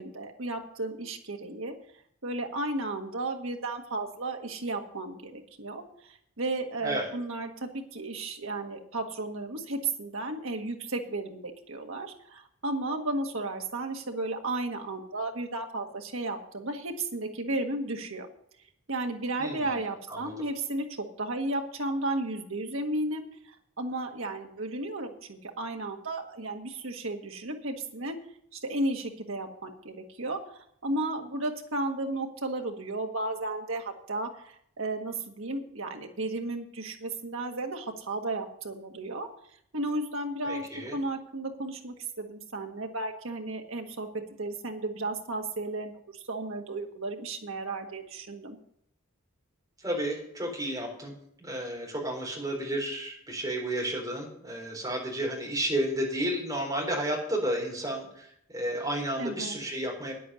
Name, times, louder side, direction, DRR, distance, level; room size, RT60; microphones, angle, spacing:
voice 1, 0.0-1.7 2.2-11.4 11.7-18.3 18.9-23.2 23.8-28.2 28.5-30.4 30.8-39.3 39.7-40.7 40.9-44.1 44.4-48.6 59.2-59.5, right 2 dB, 70° right, 3 dB, 1.6 m, -34 dB
voice 2, 19.4-19.7 20.1-20.3 40.4-41.0 49.8-51.1 51.4-58.3 58.5-60.1, right 1 dB, 15° right, -1 dB, 4.0 m, -32 dB
9.7 x 8.4 x 7.0 m, 0.69 s
head